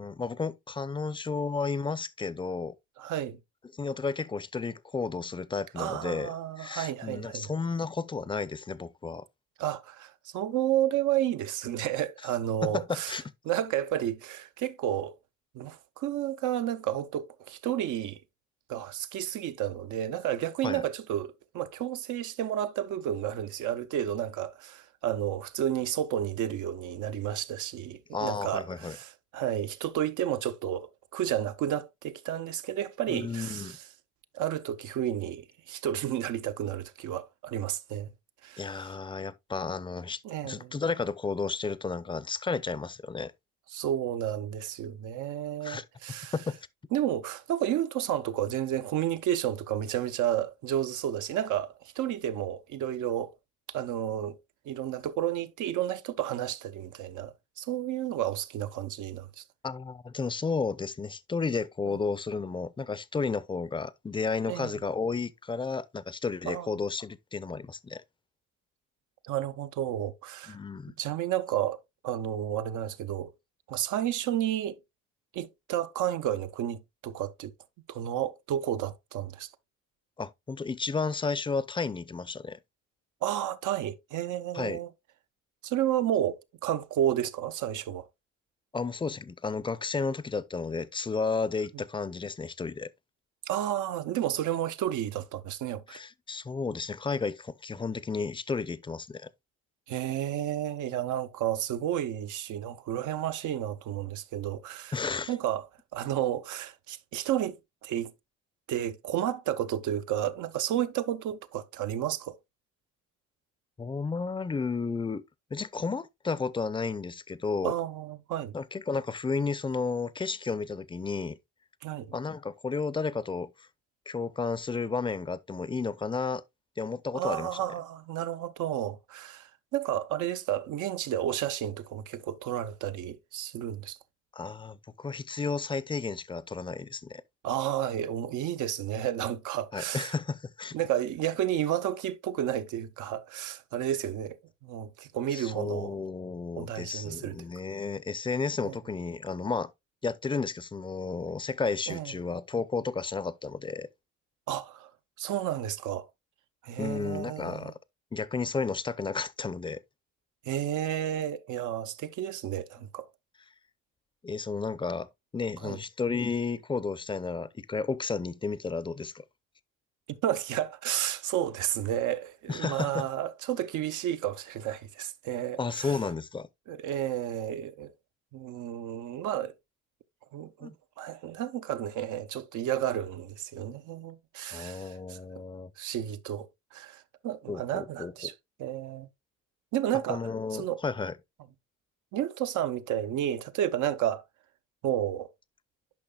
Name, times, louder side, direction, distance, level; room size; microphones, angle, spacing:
voice 1, 0.0-2.7 3.7-9.3 12.6-13.2 20.6-20.8 28.1-29.0 33.1-33.8 38.6-43.3 45.6-45.9 46.3-46.6 59.6-68.0 70.5-70.9 80.2-82.6 84.5-84.8 88.7-92.9 95.9-99.3 104.9-105.4 113.8-115.3 115.5-117.7 118.5-121.4 122.1-123.7 124.1-126.4 126.8-127.8 134.3-137.2 139.7-140.8 145.3-149.7 150.0-153.9 156.8-157.8 158.1-159.8 164.2-165.1 165.3-169.2 172.5-173.1 175.6-176.5 180.6-180.7 184.5-185.7 187.5-188.3 190.1-191.2, left 4 dB, 15° left, 0.5 m, -32 dB
voice 2, 3.0-3.4 5.8-7.5 9.6-13.2 13.4-15.1 15.5-18.2 18.7-33.8 34.3-38.1 38.4-38.6 40.2-40.7 43.7-46.3 46.9-53.3 53.7-54.4 54.7-59.4 61.9-62.0 64.5-64.7 66.5-66.7 69.2-70.6 70.9-71.8 72.0-73.3 73.7-74.8 75.3-77.5 77.9-79.5 83.2-84.9 85.6-88.1 93.5-96.0 99.9-105.0 105.3-105.7 105.9-108.1 108.7-112.4 117.6-118.6 121.8-122.1 127.1-134.0 137.4-140.1 140.7-144.4 144.6-146.0 146.5-147.4 148.6-148.8 151.9-152.1 154.5-154.9 155.2-156.1 156.6-157.7 160.4-163.1 165.6-165.8 170.1-175.9 176.7-177.9 178.3-179.5 180.3-185.2 185.8-188.3 188.6-189.1 189.7-190.8 192.1-194.2 194.8-195.3, right 11 dB, 80° right, 0.8 m, -31 dB
10.5 x 5.4 x 2.3 m
cardioid pair, 90°, 30 cm